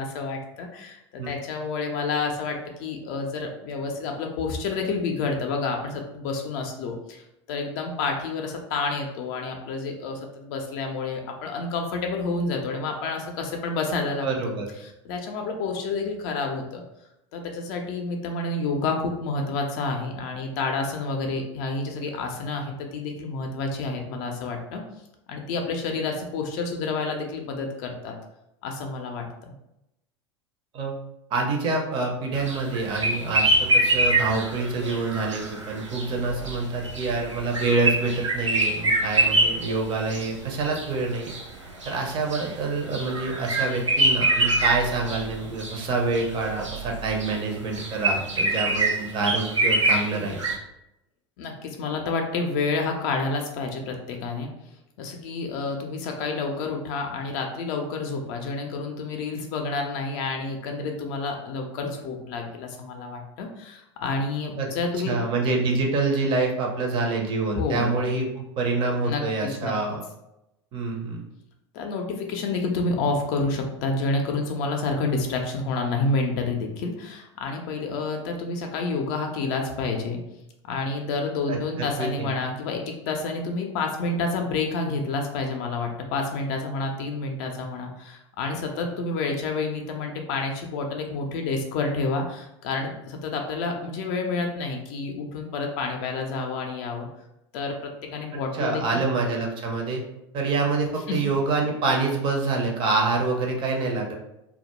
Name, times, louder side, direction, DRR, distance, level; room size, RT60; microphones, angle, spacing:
voice 1, 0.0-14.6 14.8-16.8 17.3-24.8 25.3-28.1 28.6-29.5 51.4-54.5 55.0-65.2 67.5-67.9 69.0-69.7 71.7-80.2 80.7-97.1 97.5-99.0 101.1-101.2, left 3 dB, 45° left, 3 dB, 0.4 m, -29 dB
voice 2, 14.2-14.7 30.7-31.0 31.3-41.3 41.8-50.4 64.6-64.7 65.0-70.0 70.7-71.2 81.5-82.3 98.3-100.0 100.3-104.1, right 3 dB, 35° right, 1 dB, 0.5 m, -26 dB
Red whiskered bulbul, 32.3-50.6, right 2 dB, 85° right, 0.5 m, -25 dB
2.2 x 2.0 x 2.9 m, 0.86 s
figure-of-eight pair, 75°, 15 cm